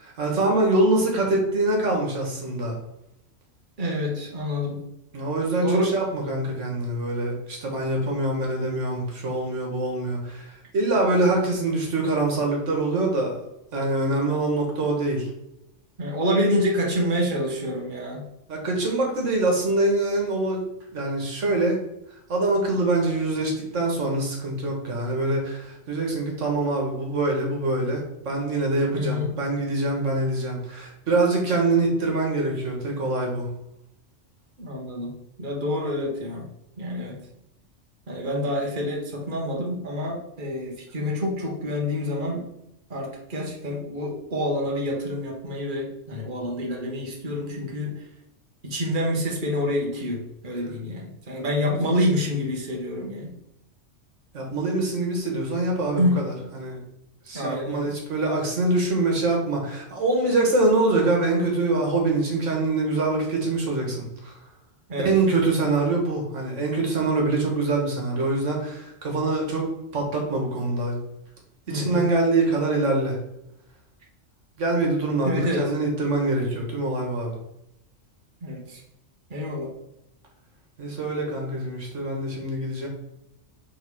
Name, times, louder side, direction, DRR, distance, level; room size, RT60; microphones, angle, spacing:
voice 1, 0.0-2.7 5.1-13.4 13.7-15.3 18.5-20.6 20.9-21.8 22.3-33.4 51.4-51.9 54.3-56.8 57.3-64.3 65.0-69.6 69.9-70.9 71.7-73.2 74.6-77.3 80.8-82.9, right 2 dB, 85° right, 0 dB, 1.7 m, -24 dB
voice 2, 3.8-4.8 5.6-6.0 16.0-18.2 28.9-29.3 34.6-36.5 36.8-37.1 38.1-42.5 42.9-48.0 48.6-53.3 56.0-56.3 57.3-57.9 64.9-65.1 71.7-72.0 75.2-75.7 78.4-78.8 79.3-79.7, left 1 dB, 45° right, -1 dB, 1.5 m, -27 dB
6.5 x 3.5 x 4.8 m, 0.83 s
omnidirectional pair, 1.2 m